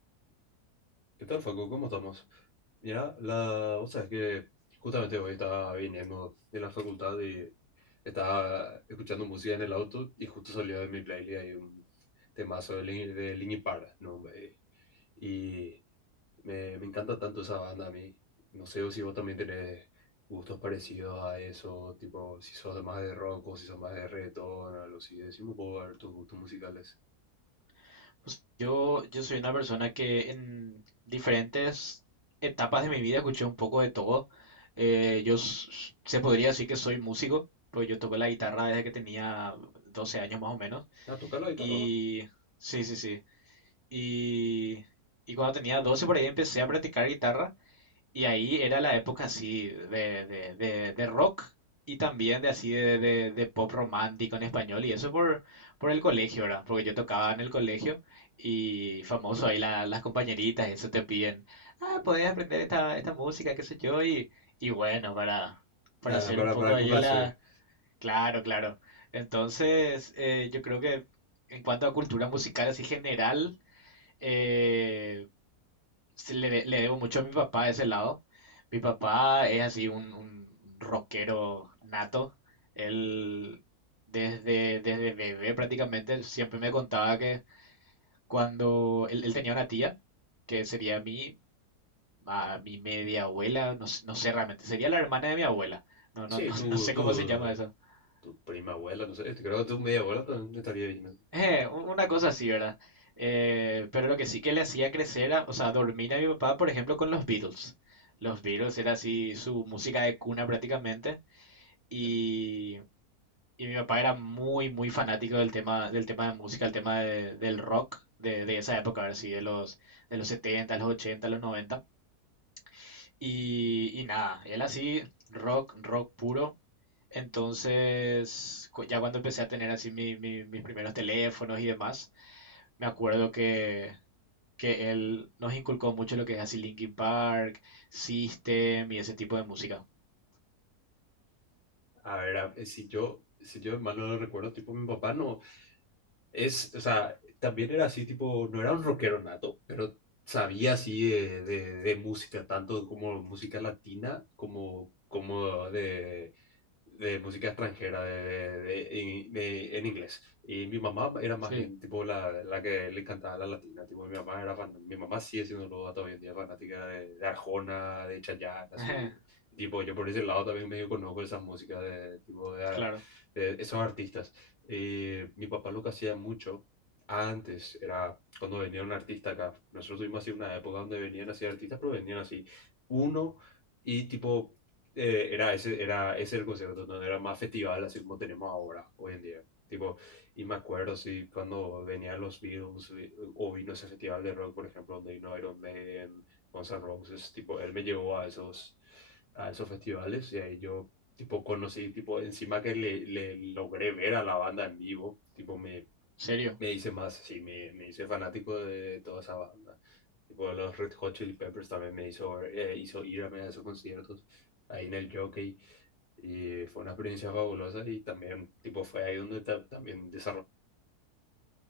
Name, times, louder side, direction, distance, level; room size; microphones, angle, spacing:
voice 1, 1.2-2.4 2.8-4.5 4.8-7.5 8.1-11.8 12.4-14.5 15.2-15.8 16.4-18.1 18.5-19.8 20.3-26.9 41.1-41.9 66.1-67.3 96.3-97.5 98.2-101.2 142.0-145.8 146.3-149.9 150.3-156.3 156.9-169.1 169.5-176.6 177.1-183.6 183.8-184.5 184.9-189.4 189.7-196.2 196.5-200.9 201.2-205.8 206.6-210.0 210.3-214.4 214.7-215.9 216.2-220.4, left 4 dB, 50° left, 0.6 m, -36 dB
voice 2, 27.8-30.8 31.1-32.0 32.4-34.2 34.5-37.4 37.7-39.7 39.9-41.3 41.6-42.3 42.6-43.2 43.9-44.8 45.3-47.5 48.1-51.5 51.9-64.2 64.6-65.6 66.0-67.3 68.0-71.0 71.5-73.5 73.8-75.2 76.2-78.1 78.4-82.3 82.8-83.6 84.1-87.4 88.3-89.9 90.5-91.3 92.3-95.8 96.1-97.7 101.3-102.7 103.2-107.7 108.2-112.8 113.6-117.8 118.2-121.8 122.7-125.1 125.3-126.5 127.1-134.0 134.6-139.8 161.5-161.7 168.8-169.1 172.8-173.0 206.2-206.5, right 1 dB, 35° right, 0.3 m, -30 dB
2.6 x 2.1 x 3.1 m
omnidirectional pair, 1.7 m